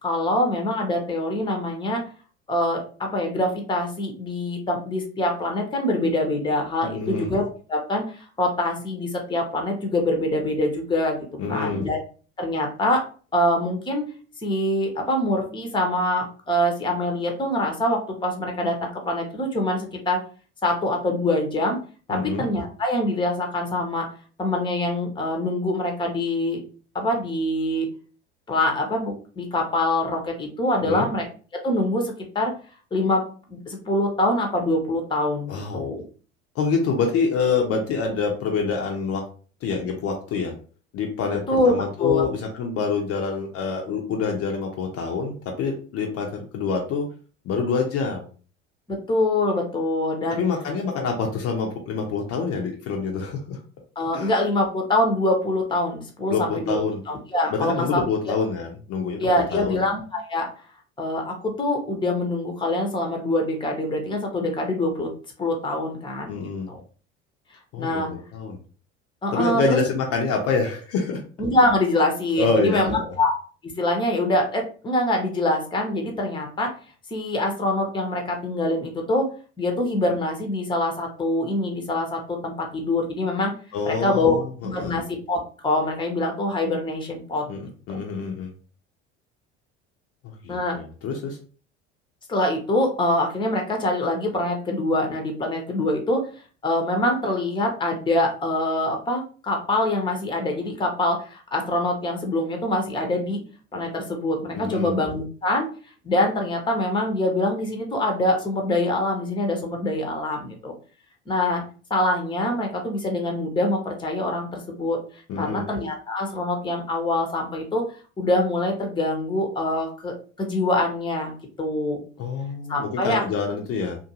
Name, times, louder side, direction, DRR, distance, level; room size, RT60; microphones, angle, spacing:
voice 1, 0.0-2.0 2.5-11.2 11.5-12.0 12.4-13.0 13.3-14.0 14.4-20.2 20.6-21.8 22.1-24.1 24.4-26.6 26.9-27.9 28.5-31.2 31.6-32.5 32.9-33.2 33.5-36.0 41.5-41.7 42.0-42.3 48.9-50.4 54.0-56.8 57.1-58.0 59.2-60.5 61.0-65.1 65.4-66.3 66.7-66.8 67.8-68.1 69.2-69.8 71.4-73.3 73.8-76.7 77.1-79.3 79.6-83.5 83.8-84.4 84.6-87.5 90.5-90.8 92.3-96.3 96.6-103.4 103.7-105.7 106.0-110.7 111.3-111.6 111.9-115.0 115.4-117.8 118.2-121.3 121.6-122.0 122.7-123.2, left 1 dB, 15° left, 3 dB, 0.8 m, -24 dB
voice 2, 6.8-7.3 11.4-11.9 22.1-22.4 30.8-31.1 35.5-35.9 36.5-39.2 39.6-40.5 40.9-47.1 47.4-48.3 50.3-53.6 54.1-54.3 56.3-57.0 57.5-59.8 66.3-66.7 67.7-68.6 69.3-71.2 72.4-73.1 83.7-85.0 87.5-88.5 90.2-91.4 104.5-104.9 115.3-115.6 122.2-124.0, left 5 dB, 45° left, 1 dB, 0.7 m, -26 dB
2.5 x 2.5 x 2.8 m, 0.39 s
figure-of-eight pair, 70°, 34 cm